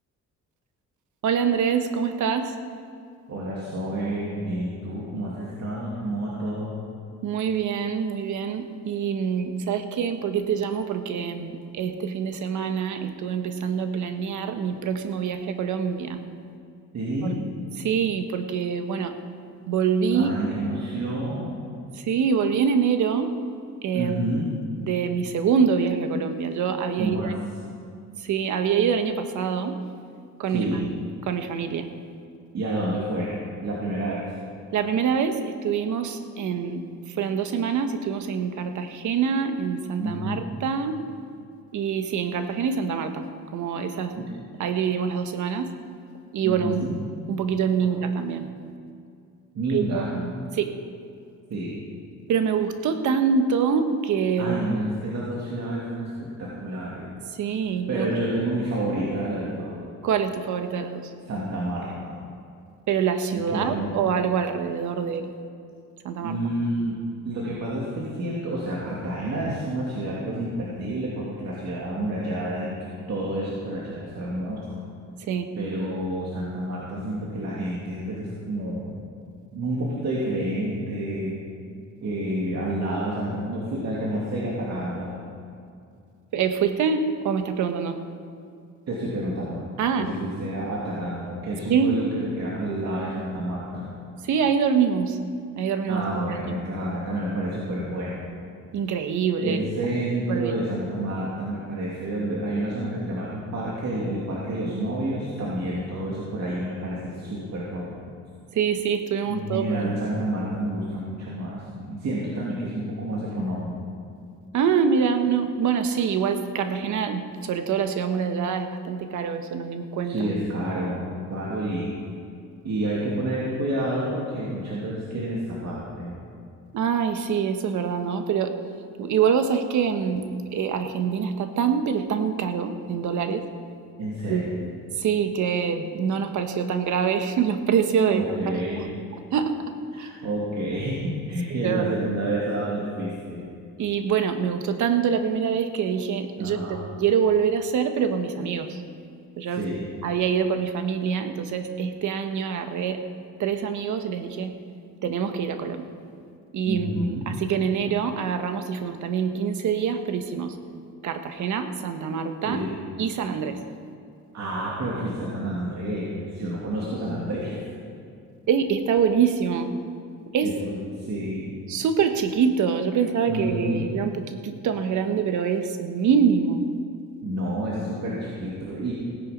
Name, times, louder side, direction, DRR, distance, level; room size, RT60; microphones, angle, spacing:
voice 1, 1.2-2.5 7.2-16.2 17.2-17.4 17.8-19.2 19.7-20.3 22.0-23.3 23.8-24.4 24.8-27.3 28.2-29.8 30.4-30.9 31.3-31.9 34.7-41.0 41.7-43.3 43.5-44.1 44.6-45.7 46.3-46.9 47.3-48.5 49.7-50.7 52.3-54.8 57.3-58.1 60.0-61.1 62.9-65.3 66.0-66.4 75.2-75.5 86.3-88.0 89.8-90.1 91.7-92.0 94.2-95.2 95.6-96.0 96.3-96.4 98.7-99.7 100.3-100.6 108.5-109.9 114.5-120.3 126.7-128.5 129.0-133.4 134.3-138.2 138.6-138.9 139.3-140.1 141.6-142.0 143.8-148.8 149.4-149.6 150.0-153.0 153.4-154.5 155.0-155.9 156.5-160.5 161.0-162.6 163.0-163.6 168.5-169.7 170.3-170.6 171.7-176.6, right 7 dB, 75° right, 8 dB, 1.2 m, -25 dB
voice 2, 3.3-6.7 16.9-17.4 20.1-21.6 23.9-24.5 27.0-27.3 30.5-30.9 32.5-34.2 40.0-40.4 44.1-44.2 46.4-46.9 49.5-50.1 51.5-51.7 54.4-56.1 56.4-57.1 57.9-59.8 61.3-62.2 63.3-64.0 66.2-67.0 67.2-74.8 75.6-78.9 79.5-81.4 82.0-85.1 88.9-89.6 90.0-93.9 95.9-98.4 99.4-108.0 109.3-113.8 120.0-121.0 121.3-121.9 122.6-126.2 134.0-134.6 138.1-138.8 139.9-143.5 146.4-146.8 149.5-149.8 156.7-157.2 162.5-162.7 164.3-167.6 170.4-171.5 173.3-173.8 177.2-178.9, right 1 dB, 60° right, -5 dB, 2.7 m, -29 dB
17.0 x 10.0 x 5.2 m, 2.3 s
cardioid pair, 90°, 30 cm